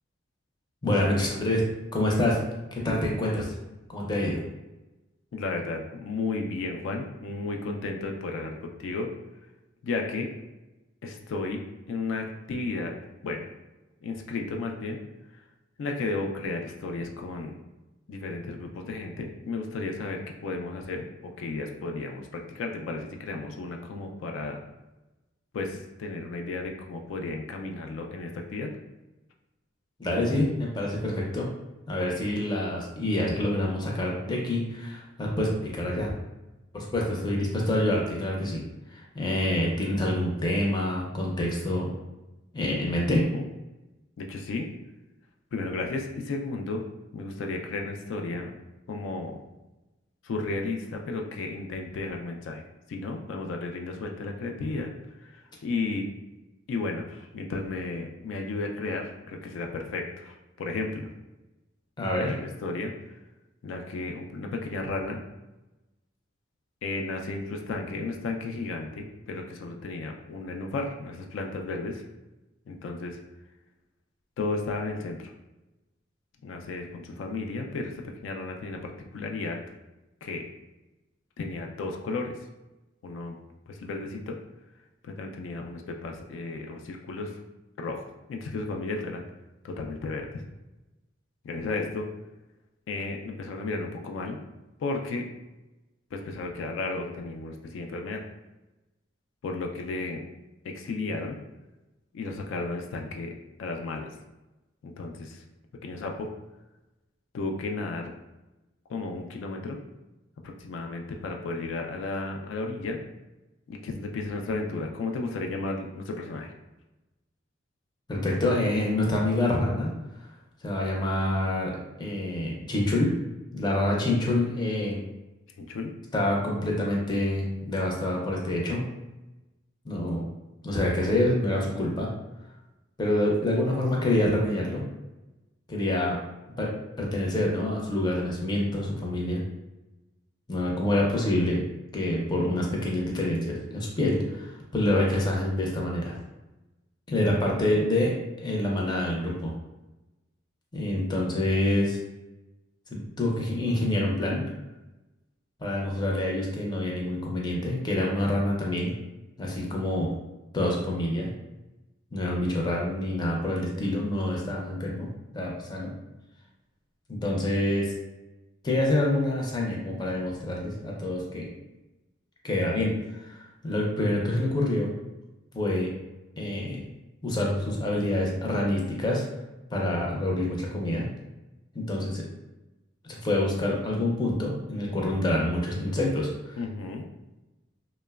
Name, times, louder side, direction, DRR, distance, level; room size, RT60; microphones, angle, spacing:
voice 1, 0.8-1.6 1.9-2.4 2.8-3.5 3.9-4.4 30.0-31.5 31.9-36.1 36.7-38.6 38.9-41.9 42.5-43.2 62.0-62.3 118.1-119.9 120.6-121.7 122.0-123.1 123.5-125.0 126.1-128.8 129.9-130.3 130.6-132.1 133.0-134.8 135.7-136.2 136.6-136.7 137.0-139.4 140.5-141.6 141.9-146.2 147.1-148.1 148.4-149.5 150.7-152.0 152.9-154.4 155.6-158.9 159.4-160.1 160.5-161.3 162.1-165.1 165.3-165.9 167.1-167.9 168.6-171.5 172.4-172.9 173.3-173.4 173.6-174.9 175.5-175.9 176.4-176.8 177.2-179.2 179.7-181.1 181.7-182.2 183.0-186.6, left 1 dB, 25° left, -2 dB, 0.4 m, -26 dB
voice 2, 5.3-9.1 9.8-10.3 11.0-11.6 11.9-13.0 13.2-13.5 14.0-15.0 15.3-15.4 15.8-17.5 18.1-24.6 25.5-28.7 43.3-43.4 44.2-44.7 45.5-46.8 47.1-48.5 48.9-49.4 50.2-52.6 52.9-54.9 55.2-56.1 56.7-61.1 62.2-62.9 63.6-65.2 66.8-72.0 72.7-73.2 74.4-75.3 76.4-79.6 80.2-80.4 81.4-82.3 83.0-83.4 83.7-84.4 85.0-87.4 87.8-89.2 89.6-90.4 91.4-92.1 92.9-94.4 94.8-95.3 96.1-98.2 99.4-100.2 100.6-101.4 102.1-103.3 103.6-104.1 104.8-105.4 105.8-106.3 107.3-108.1 108.9-109.8 110.4-113.0 113.7-116.5 125.6-125.9 186.6-187.0, left 3 dB, 85° left, 3 dB, 0.3 m, -33 dB
2.9 x 2.0 x 2.3 m, 1.0 s
head